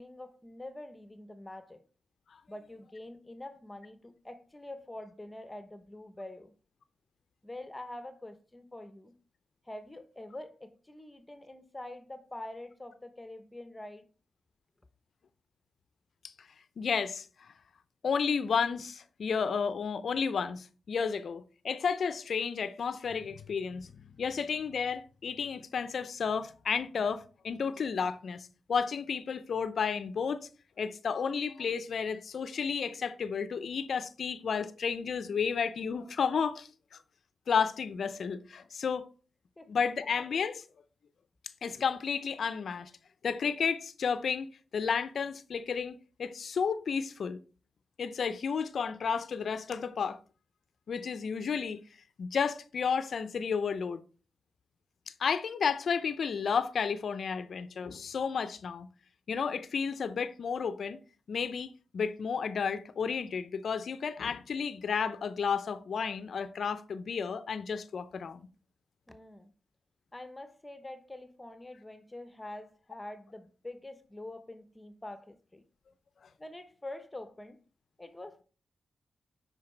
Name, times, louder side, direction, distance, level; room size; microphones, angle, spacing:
voice 1, 0.0-1.8 2.5-6.5 7.4-9.1 9.6-14.1 39.6-39.7 69.1-69.5 70.1-75.6 76.4-77.6 78.0-78.4, left 1 dB, 20° left, 0.9 m, -45 dB
voice 2, 16.8-17.5 18.0-30.5 30.8-36.7 37.5-39.1 39.7-40.6 41.6-42.9 43.2-44.5 44.7-47.4 48.0-50.2 50.9-51.8 52.2-54.0 55.2-58.9 59.3-61.0 61.3-68.5, left 6 dB, 70° left, 0.5 m, -32 dB
9.6 x 4.5 x 3.3 m
supercardioid pair, 45°, 0 cm